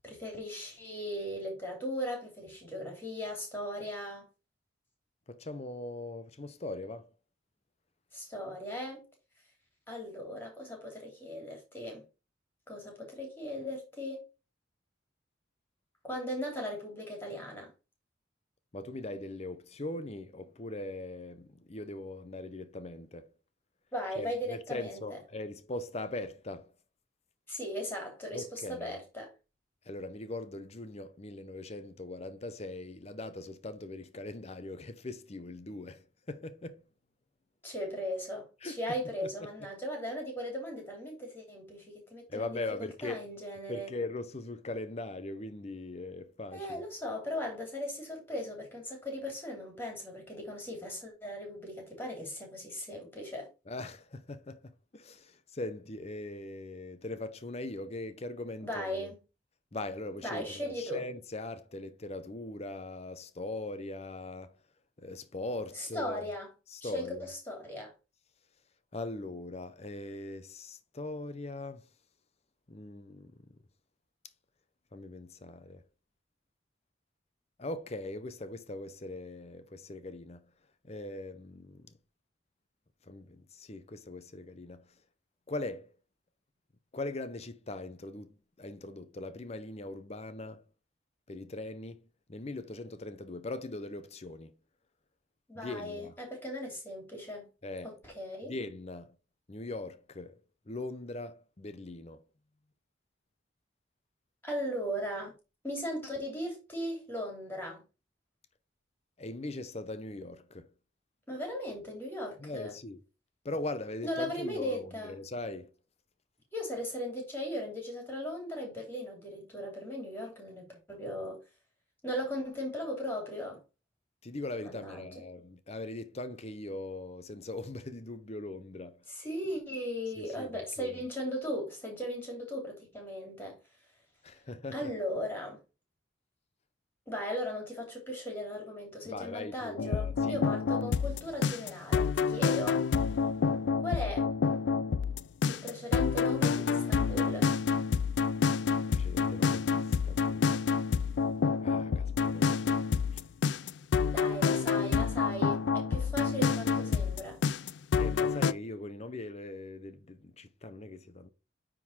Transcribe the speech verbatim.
Preferisci letteratura, preferisci geografia, storia? Facciamo, facciamo storia, va? Storia, eh? Allora, cosa potrei chiederti? Cosa potrei chiederti? Quando è nata la Repubblica Italiana? Ma tu mi dai delle opzioni oppure io devo andare direttamente? Vai, vai Cioè, nel senso, direttamente. è risposta aperta. Sì, esatto, Ok. risposta aperta. Allora, mi ricordo il giugno millenovecentoquarantasei, la data soltanto per il calendario che è festivo il due. Ci hai preso, ci hai preso, mannaggia. Guarda, è una di quelle domande talmente semplici che ti E mettono in vabbè, ma difficoltà in perché, perché genere. è rosso sul calendario, quindi è Eh, lo facile. so, però guarda, saresti sorpreso perché un sacco di persone non pensano perché dicono sì, festa della Repubblica, ti pare che sia così semplice? Ah. Senti, eh, te ne faccio una io. Che, che argomento? Vai, Vai, allora poi vai, scegli tra scegli tu. scienze, arte, letteratura, storia, eh, sport, Storia, scelgo storia. storia. Allora, eh, storia. mm, fammi pensare. Ah, ok, questa, questa può essere, può essere carina. Ehm, fammi pens- sì, questa può essere carina. Qual è, quale grande città ha introdu- ha introdotto la prima linea urbana per i treni nel milleottocentotrentadue? Però ti do delle opzioni. Vai, Vienna, eh, perché non è semplice. eh, Ok. Vienna, New York, Londra, Berlino. Allora, mi sento di dirti Londra. E invece è stata New York. Ma veramente, New Eh York? sì. Però guarda, avevi Non detto anche l'avrei mai io detta. Londra, lo sai? Io sarei stata indecisa, cioè io ero indecisa tra Londra e Berlino addirittura. Per me New York non è proprio... Non lo contemplavo proprio. Ti dico la verità, mi Mannaggia. era- avrei detto anche io senza ombra di dubbio Londra. Sì, Sì, sì, vabbè, stai perché... vincendo tu, stai già vincendo tu praticamente. Allora, vai, allora non ti faccio più scegliere l'argomento, sei già Vai, in vai tu. vantaggio. Io Sì. parto con cultura generale, ti chiedo, qual è il precedente nome di Istanbul? Precedente nome di Istanbul. Ah, caspita, non lo so. Dai, la sai, la sai, è più facile di quanto sembra. Eh, ma sai che io con i nomi delle, delle- delle città non è che sia tanto...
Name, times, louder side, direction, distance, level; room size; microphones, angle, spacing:
voice 1, 0.0-4.2 8.1-9.0 9.9-12.1 12.7-14.2 16.0-17.7 23.9-25.2 27.5-29.3 37.6-43.9 46.5-53.5 58.6-59.2 60.2-61.1 65.7-66.5 66.8-67.9 95.5-97.5 97.8-98.5 104.4-105.3 105.6-107.8 111.3-112.8 114.0-115.2 116.5-121.4 122.0-123.6 124.6-125.2 129.1-133.6 134.7-135.6 137.1-142.8 143.8-144.2 145.5-147.5 154.1-157.4, equal, 10° left, 3.0 m, -38 dB
voice 2, 5.3-7.1 18.7-23.3 24.2-26.7 28.3-29.0 29.9-36.8 38.6-38.8 42.3-43.3 43.7-46.8 53.7-59.1 59.7-64.5 65.0-66.3 66.7-67.3 68.9-71.8 72.7-73.3 74.9-75.8 77.6-80.5 80.8-81.9 83.1-84.9 85.5-85.9 86.9-90.6 91.3-92.0 92.3-94.5 95.5-96.1 97.6-97.9 98.5-99.2 99.5-100.4 100.7-102.2 109.2-110.7 112.4-113.0 113.4-115.7 124.2-129.0 130.2-131.0 134.2-134.9 139.0-140.4 148.9-150.6 151.6-152.8 153.1-153.2 158.0-161.3, left 2 dB, 35° left, 0.7 m, -40 dB
sound 1, 139.8-158.5, left 5 dB, 65° left, 0.3 m, -28 dB
9.4 x 3.9 x 4.3 m
head